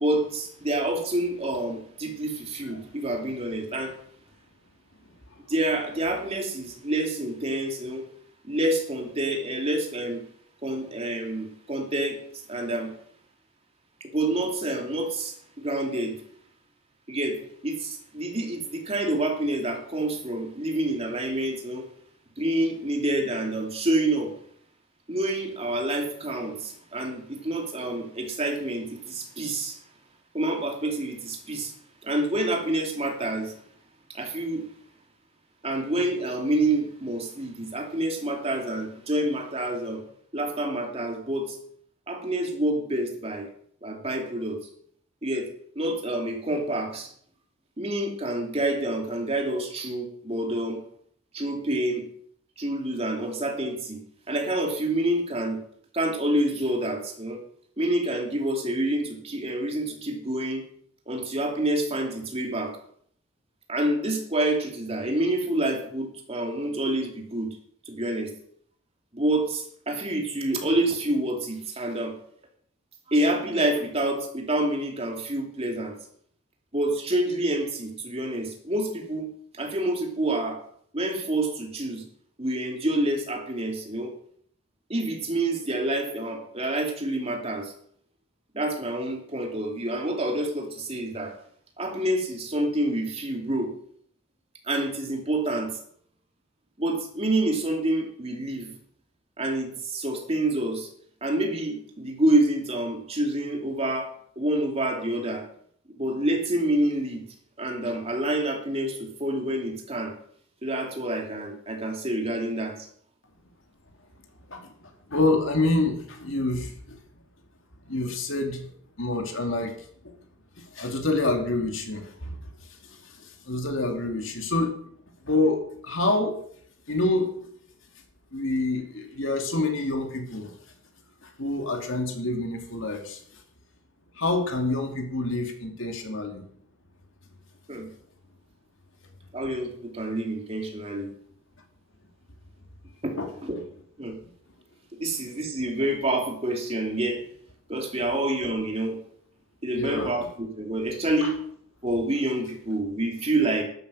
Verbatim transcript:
but they are often um, deeply fulfilled, if I'm being honest. And their their happiness is less intense, you know, less content and less um, con um, context, and um, but not um, not grounded. Again, it's the it's the kind of happiness that comes from living in alignment, you know, being needed and um, showing up, knowing our life counts, and it's not um, excitement, it is peace. From our perspective, it is peace. And when happiness matters, I feel, and when uh, meaning must lead, is happiness matters and joy matters, uh, laughter matters, but happiness works best by by byproducts. Yet, not um, a compact. Meaning can guide them, can guide us through boredom, through pain, through lose and uncertainty. And I kind of feel meaning can can't always do all that. You know, meaning can give us a reason to keep a reason to keep going until happiness finds its way back. And this quiet truth is that a meaningful life would um, won't always be good, to be honest. But I feel it will always feel worth it. And um, a happy life without without meaning can feel pleasant, but strangely empty, to be honest. Most people, I feel most people are, when forced to choose, will endure less happiness, you know, if it means their life, um, their life truly matters. That's my own point of view. And what I would just love to say is that happiness is something we feel, bro, and it is important. But meaning is something we live, and it sustains us. And maybe the goal isn't um, choosing over one over the other, but letting meaning lead and um, allowing happiness to follow when it can. So that's all I can I can say regarding that. Well, I mean, you've you've said much, and like I totally agree with you. I totally agree with you. So, but how, you know, we there are so many young people who are trying to live meaningful lives. How can young people live intentionally? Hmm. How young people can live intentionally? Hmm. This is this is a very powerful question, yeah, because we are all young, you know. It's a very Yeah. powerful question, but especially for we young people, we feel like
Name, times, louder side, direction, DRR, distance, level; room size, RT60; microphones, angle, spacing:
voice 1, 0.0-3.9 5.5-8.1 8.4-10.2 10.6-12.2 12.5-12.9 14.0-16.2 17.1-21.9 22.4-24.3 25.1-29.8 30.3-31.7 32.0-33.5 34.1-34.6 35.6-40.0 40.3-41.6 42.1-43.5 43.8-44.7 45.2-45.5 45.7-47.1 47.8-50.8 51.3-52.0 52.6-54.0 54.3-55.6 55.9-57.4 57.8-60.7 61.1-62.8 63.7-67.5 67.9-68.3 69.1-72.2 73.1-76.0 76.7-79.3 79.6-80.6 80.9-82.0 82.4-84.1 84.9-87.7 88.5-91.4 91.8-93.7 94.6-95.7 96.8-98.7 99.4-100.9 101.2-105.5 106.0-107.2 107.6-110.2 110.6-112.9 137.7-137.9 139.3-141.1 143.0-143.2 143.4-143.6 144.0-144.2 145.0-147.2 147.7-149.0 149.6-151.3 151.8-153.6, right 1 dB, 30° right, 2 dB, 2.8 m, -27 dB
voice 2, 115.1-117.0 117.9-118.7 119.0-119.8 120.0-120.1 120.6-122.4 123.0-124.8 125.2-126.4 126.9-127.5 128.3-130.5 131.2-133.2 134.2-136.4 143.2-143.3 149.8-150.1 151.2-151.3, left 2 dB, 70° left, 4 dB, 2.7 m, -27 dB
12.5 x 11.0 x 6.4 m, 0.62 s
head